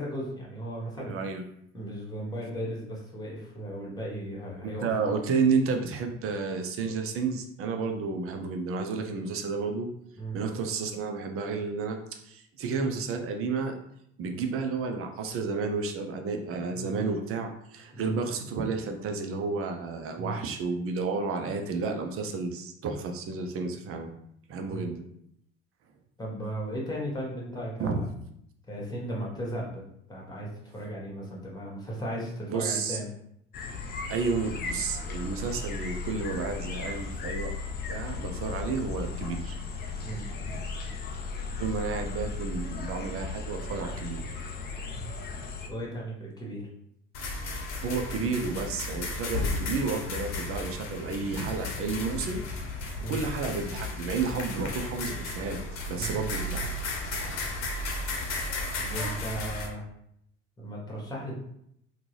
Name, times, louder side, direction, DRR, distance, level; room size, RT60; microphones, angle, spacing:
voice 1, 0.0-1.1 1.7-5.1 10.2-10.4 16.7-16.9 17.9-18.1 20.2-20.4 24.7-24.9 26.2-28.0 28.7-29.8 30.1-33.1 40.0-40.2 44.9-45.1 45.7-46.6 53.0-53.2 55.9-56.2 58.8-59.9 60.6-61.4, right 1 dB, 10° left, -3 dB, 1.4 m, -36 dB
voice 2, 1.1-1.4 4.8-9.9 10.3-12.0 12.2-13.8 14.2-24.1 24.5-25.0 27.8-28.1 32.5-33.0 34.1-37.5 37.9-39.6 41.6-44.2 47.8-52.4 53.0-55.6 55.9-56.7 57.4-57.7, right 4 dB, 40° right, 4 dB, 0.6 m, -31 dB
sound 1, 33.5-45.7, left 4 dB, 30° left, 0.5 m, -36 dB
sound 2, 47.1-59.7, left 2 dB, 45° left, 1.0 m, -34 dB
3.7 x 2.3 x 3.1 m, 0.72 s
figure-of-eight pair, 65°, 36 cm